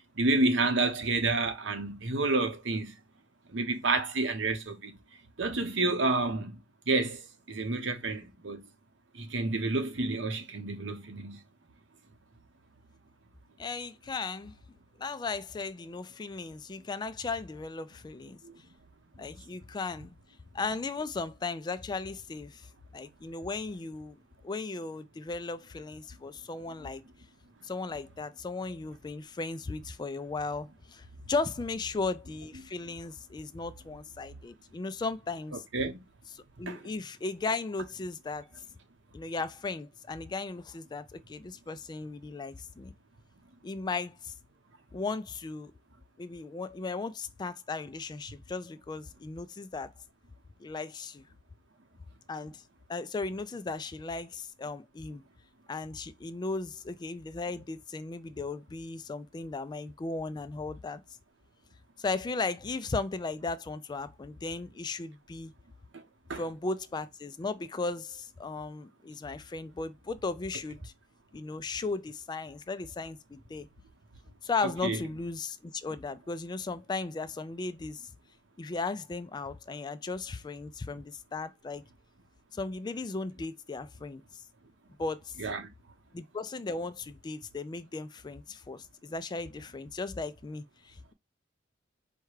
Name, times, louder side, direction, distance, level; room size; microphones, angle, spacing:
voice 1, 0.1-2.9 3.5-5.0 5.4-6.6 6.9-8.7 9.1-11.4 18.4-18.6 35.7-36.0 36.7-36.9 65.9-66.0 66.3-66.4 74.8-75.0 85.4-85.7, right 3 dB, 85° right, 0.9 m, -29 dB
voice 2, 13.6-14.5 15.0-18.4 19.2-20.1 20.5-24.2 24.4-27.0 27.6-35.6 36.3-38.5 39.1-42.9 43.6-44.3 44.9-45.7 46.2-49.9 50.6-51.2 52.3-52.6 52.9-55.2 55.7-61.0 62.0-65.5 66.4-70.9 71.3-73.7 74.4-78.1 78.6-81.8 82.5-84.2 85.0-85.4 86.1-91.1, left 3 dB, 25° left, 0.3 m, -36 dB
4.5 x 2.2 x 4.7 m
head